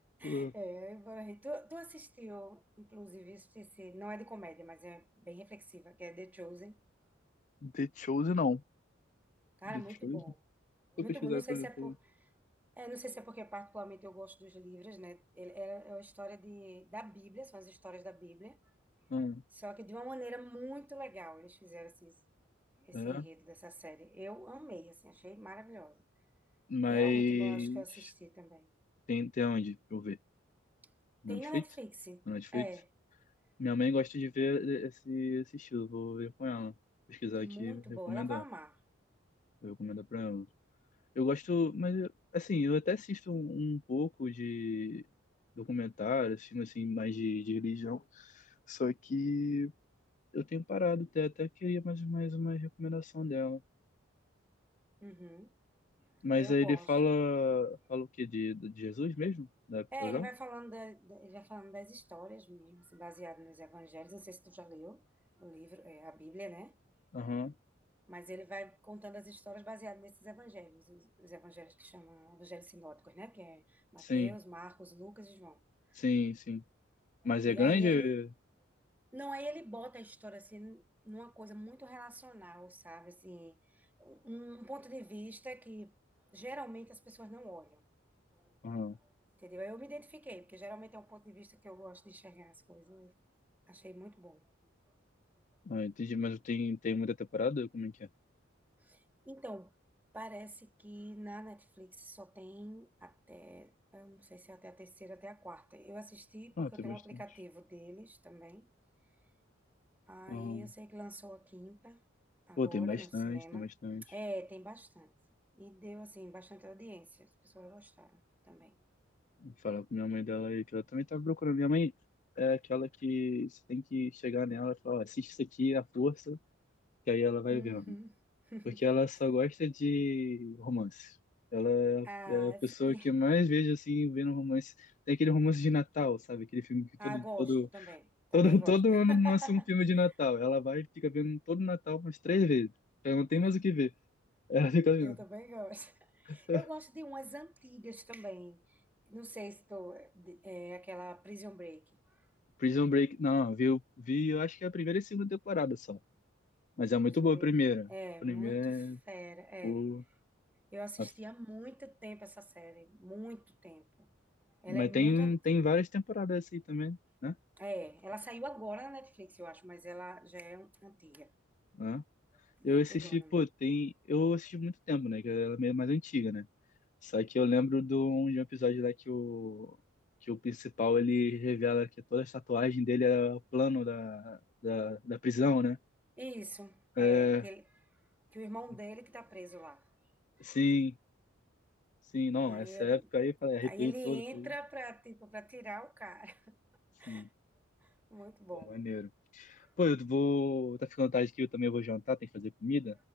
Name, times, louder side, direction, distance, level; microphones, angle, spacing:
voice 1, 0.0-6.8 9.6-10.4 10.9-12.1 12.8-18.6 19.5-22.1 22.8-26.0 26.9-28.7 31.3-32.3 32.5-32.9 37.4-38.8 55.0-55.5 56.3-56.9 59.9-65.0 65.4-66.7 68.1-75.6 75.9-76.0 77.5-78.2 79.1-83.6 84.0-86.0 86.3-87.8 88.4-88.5 89.4-93.1 93.7-94.5 98.9-99.0 99.3-99.7 100.1-108.7 110.1-112.0 112.5-113.7 114.1-115.1 115.6-118.8 127.5-128.2 128.5-128.8 132.0-133.1 137.0-138.8 139.1-139.7 145.0-148.8 149.1-151.9 157.2-157.5 157.9-159.8 160.7-164.1 164.6-165.3 167.6-171.3 172.6-173.4 186.2-187.6 188.3-189.8 190.4-190.6 192.4-193.0 193.6-196.5 197.0-197.3 198.1-198.8 199.6-199.7, right 1 dB, 10° right, 2.1 m, -46 dB
voice 2, 7.6-8.6 10.0-10.2 11.2-11.9 19.1-19.4 22.9-23.3 26.7-27.8 29.1-30.2 31.2-31.6 32.3-32.6 33.6-36.7 37.1-37.8 38.1-38.4 39.6-40.5 41.2-45.0 45.6-49.7 50.3-53.6 56.2-60.3 67.1-67.5 74.0-74.3 76.0-76.6 77.2-78.3 88.6-88.9 95.7-97.9 106.6-107.0 110.3-110.7 112.6-114.0 119.4-121.9 122.4-126.4 127.1-127.8 128.7-131.2 131.5-137.7 138.3-142.7 143.0-143.9 144.5-145.2 146.3-146.6 152.6-153.8 154.1-156.0 156.8-157.9 158.2-159.0 159.6-160.0 161.0-161.1 164.7-167.3 171.8-172.0 172.6-176.5 177.0-179.8 180.2-184.4 184.6-185.8 187.0-187.4 190.4-190.9 192.1-194.2 197.1-197.3 198.7-202.9, left 4 dB, 40° left, 0.4 m, -32 dB
head